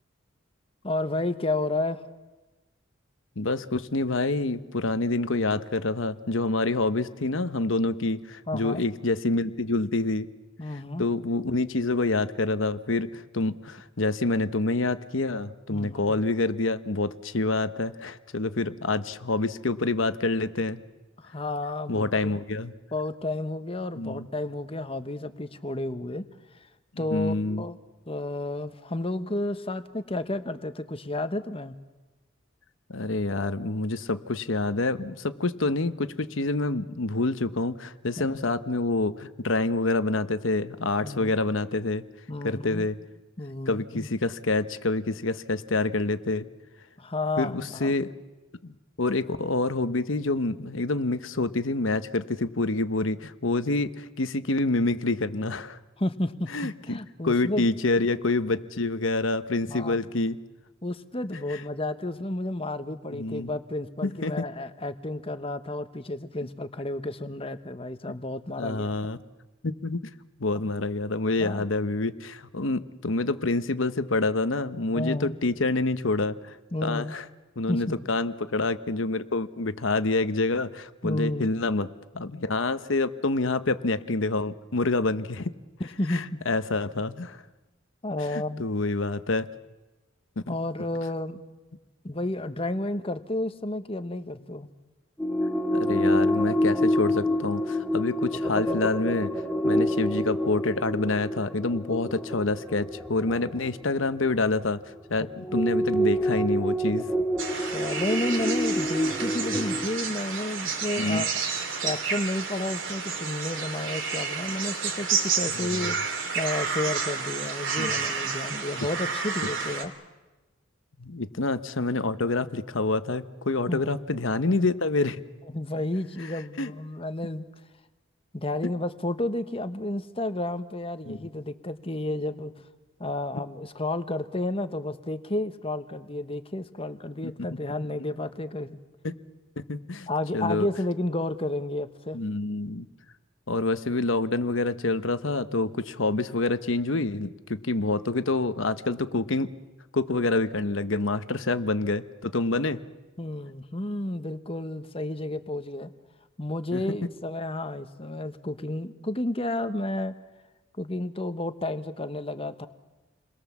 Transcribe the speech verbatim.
और भाई क्या हो रहा है? बस कुछ नहीं भाई, पुराने दिन को याद कर रहा था जो हमारी हॉबीज थी ना हम दोनों की। हाँ जो हाँ। एक जैसी मिलती जुलती थी। हम्म। तो वो उन्हीं चीज़ों को याद कर रहा था। फिर तुम जैसे मैंने तुम्हें याद किया, तुमने हम्म। कॉल भी कर दिया, बहुत अच्छी बात है। चलो फिर आज हॉबीज के ऊपर ही बात कर लेते हैं। हाँ बहुत टाइम बिल्कुल। हो गया। बहुत टाइम हो गया और बहुत हम्म। टाइम हो गया हॉबीज अपनी छोड़े हुए। तो हम्म। अ, हम लोग साथ में क्या क्या करते थे, कुछ याद है तुम्हें? अरे यार, मुझे सब कुछ याद है, सब कुछ तो नहीं, कुछ कुछ चीज़ें मैं भूल चुका हूँ। जैसे हम हम्म। साथ में वो ड्राइंग वगैरह बनाते थे, आर्ट्स हम्म। वगैरह बनाते थे, करते थे। हम्म। कभी हम्म। किसी का स्केच, कभी किसी का स्केच तैयार कर लेते। फिर हाँ उससे हाँ। और एक और हॉबी थी जो एकदम मिक्स होती थी, मैच करती थी पूरी की पूरी। वो थी किसी की भी मिमिक्री करना। कि कोई भी उसमें टीचर या कोई बच्चे वगैरह, प्रिंसिपल हाँ, की। उसमें तो बहुत मजा आती है। उसमें मुझे मार भी पड़ी थी एक बार प्रिंसिपल की। मैं हम्म। एक्टिंग कर रहा था और पीछे से प्रिंसिपल खड़े होके सुन रहे थे। भाई साहब बहुत मारा गया था। हाँ। बहुत मारा गया था, मुझे याद है हाँ। अभी भी। उम, तुम्हें तो प्रिंसिपल से पढ़ा था ना, मुझे तो हम्म। टीचर ने नहीं छोड़ा। कान हम्म। उन्होंने तो कान पकड़ा के जो मेरे को बिठा दिया एक जगह। बोले हम्म। हिलना मत, अब यहाँ से, अब तुम यहाँ पे अपनी एक्टिंग दिखाओ मुर्गा बन के। ऐसा था। अ, तो वही बात है। और अ, वही ड्राइंग वाइंग करते हो इस समय कि अब नहीं करते हो? अरे यार, मैं कैसे छोड़ सकता हूँ। अभी कुछ हाल फिलहाल में मैंने शिव जी का पोर्ट्रेट आर्ट बनाया था, एकदम बहुत अच्छा वाला स्केच, और मैंने अपने इंस्टाग्राम पे भी डाला था। शायद तुमने अभी तक देखा ही नहीं वो चीज़। अच्छा, नहीं नहीं, मैंने एक देखी थी लेकिन मुझे मैंने उसमें कैप्शन नहीं पढ़ा उसमें कि तुमने बनाया क्या बनाया। मैंने सोचा कि कुछ ऐसे ही शेयर कर दिया है, ये मैंने नहीं ध्यान दिया। बहुत अच्छी थी वैसे यार। इतना अच्छा मैंने ऑटोग्राफ लिखा हुआ था, कोई ऑटोग्राफ पे ध्यान ही नहीं देता मेरे। वही चीज अब मैंने ध्यान ही नहीं, बस फोटो देखी। अब इंस्टाग्राम पे यार यही तो दिक्कत की है, जब आ, हम स्क्रॉल करते हैं ना तो बस देखे स्क्रॉल कर दिए, देखे स्क्रॉल कर दिए, इतना ध्यान नहीं दे पाते कहीं आगे चलो। आगे से। लेकिन गौर करेंगे अब से। हम्म, और वैसे भी लॉकडाउन वगैरह चल रहा था तो कुछ हॉबीज वगैरह चेंज हुई। क्योंकि बहुतों की तो आजकल तो कुकिंग कुक वगैरह भी करने लग गए, मास्टर शेफ बन गए, तो तुम बने? हम्म हम्म, बिल्कुल सही जगह पहुंच गए। मुझे इस समय, हाँ इस समय कुकिंग कुकिंग क्या, मैं कुकिंग तो बहुत टाइम से करने लगा था।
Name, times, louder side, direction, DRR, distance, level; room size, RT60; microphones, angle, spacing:
voice 1, 0.8-2.0 8.5-8.8 10.6-11.0 15.7-16.1 21.2-22.4 22.9-26.2 27.0-27.8 28.1-31.8 38.2-38.4 41.0-41.4 42.3-42.9 43.4-44.1 47.0-47.9 56.0-57.7 59.6-60.1 60.8-68.9 70.5-70.7 71.4-71.7 74.9-75.4 76.7-77.2 77.7-78.0 81.0-81.5 85.8-86.4 88.0-88.7 90.5-91.4 92.0-94.7 105.5-105.6 107.5-111.4 111.8-115.9 116.3-119.9 123.7-123.8 125.5-127.4 128.3-132.5 133.0-138.8 140.1-142.2 153.2-155.9 156.4-160.1 160.8-162.7, left 2 dB, 30° left, 10 dB, 1.2 m, -31 dB
voice 2, 3.4-10.3 11.0-20.8 21.9-22.7 24.0-24.3 26.9-27.6 32.9-42.1 42.4-43.0 43.7-46.5 47.4-48.1 48.6-55.8 56.5-57.0 57.2-60.4 61.5-61.6 63.1-63.5 64.0-64.3 68.6-69.2 69.6-70.0 70.4-76.6 76.8-77.2 77.6-81.9 82.1-85.5 86.1-87.4 88.3-89.5 90.4-90.5 95.7-99.3 99.6-104.8 105.1-107.1 111.0-111.3 115.4-115.9 117.8-117.9 121.0-125.2 126.6-126.7 131.1-131.2 137.2-137.3 139.0-139.1 139.6-140.1 140.3-140.7 142.1-142.9 143.5-149.5 149.9-152.8 156.7-156.8, left 2 dB, 70° left, 12 dB, 1.0 m, -27 dB
sound 1, 95.2-104.4 105.4-109.9, equal, 5° left, 1.2 m, -27 dB
sound 2, 107.4-119.8, right 5 dB, 70° right, 3.1 m, -30 dB
29.0 x 21.5 x 7.3 m, 1.1 s
head